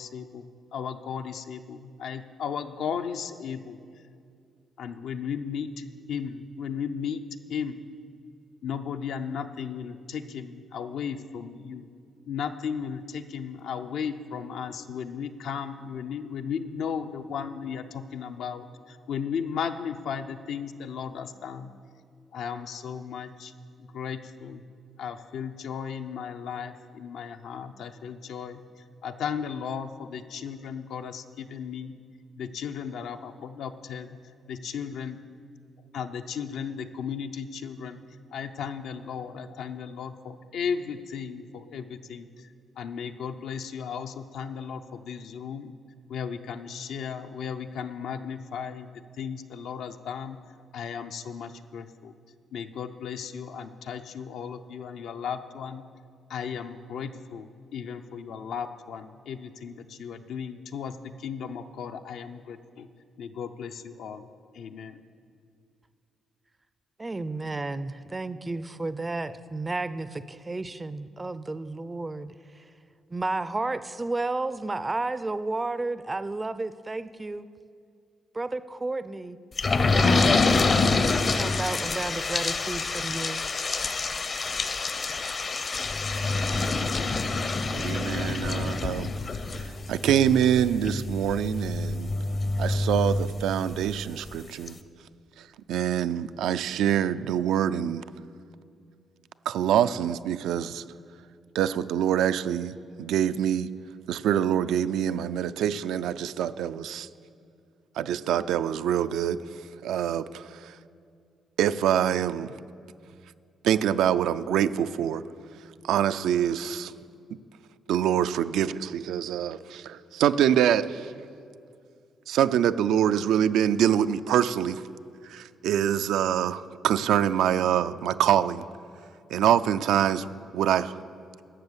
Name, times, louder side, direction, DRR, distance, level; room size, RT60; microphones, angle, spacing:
voice 1, 0.0-3.8 4.8-7.2 7.5-7.8 8.6-11.9 12.3-21.7 22.3-23.5 23.8-24.6 25.0-28.6 29.0-31.9 32.4-34.2 34.5-35.2 35.9-38.0 38.3-42.5 42.8-45.8 46.1-48.9 49.2-50.4 50.7-52.1 52.5-55.8 56.3-62.9 63.2-64.3 64.5-65.0, left 7 dB, 80° left, 7 dB, 0.6 m, -35 dB
voice 2, 67.0-72.7 73.1-77.5 78.3-79.4 80.0-80.5 81.4-83.4, right 2 dB, 20° right, 14 dB, 0.4 m, -32 dB
sound 1, 79.6-93.9 94.3-94.4 94.7-94.8, left 3 dB, 45° left, 0.7 m, -26 dB
voice 3, 87.7-89.1 89.9-92.1 92.6-94.8 95.7-98.0 99.5-100.8 101.5-103.7 104.1-107.1 108.0-109.4 109.8-110.7 111.6-112.5 113.6-115.2 115.8-116.9 117.9-121.1 122.3-124.8 125.3-128.6 129.3-130.3 130.5-131.0, right 10 dB, 90° right, 12 dB, 0.4 m, -25 dB
12.5 x 6.8 x 8.1 m, 2.3 s
cardioid pair, 95°, 0 cm